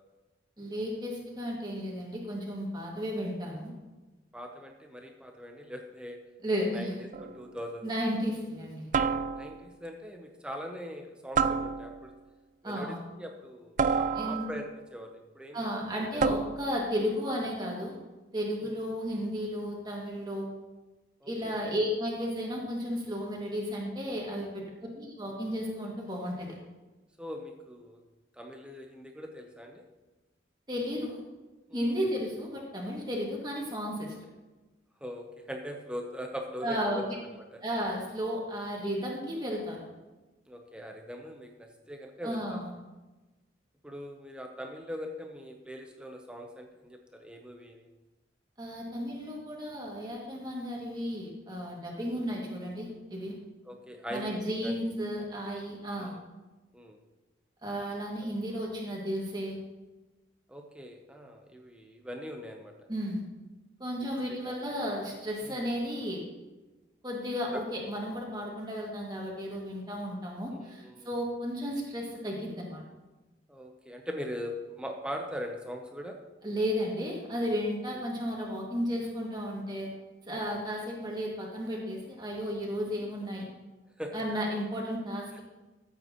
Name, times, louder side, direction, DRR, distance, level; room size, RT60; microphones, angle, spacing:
voice 1, 0.6-3.7 6.4-6.9 7.8-8.9 12.6-13.0 14.1-14.5 15.5-18.0 18.3-20.5 21.3-24.6 24.9-26.6 30.7-31.2 31.7-34.1 36.6-37.2 37.6-39.9 42.2-42.7 48.6-53.3 54.1-56.1 57.6-59.6 62.9-63.2 63.8-66.2 67.0-72.8 76.4-79.9 80.3-83.5 84.1-85.4, equal, 20° right, -3 dB, 2.0 m, -33 dB
voice 2, 4.3-6.2 6.7-6.9 7.2-7.8 9.4-12.1 12.6-15.7 16.1-16.4 18.6-18.7 21.2-21.6 27.2-28.0 28.3-29.8 31.7-31.9 35.0-37.0 37.4-37.6 40.5-42.6 43.8-47.9 52.0-52.3 53.7-54.8 56.0-56.2 56.7-57.0 58.2-58.3 60.5-62.7 64.0-64.5 65.4-65.6 67.5-67.6 70.5-71.1 73.5-76.2 80.5-80.6 82.9-83.1 84.0-84.1 85.3-85.4, equal, 5° right, 3 dB, 0.6 m, -41 dB
sound 1, 7.1-7.5 8.9-9.7 11.4-12.2 13.8-14.7 16.2-16.8, right 5 dB, 40° right, 0.3 m, -29 dB
13.5 x 8.2 x 2.9 m, 1.1 s
head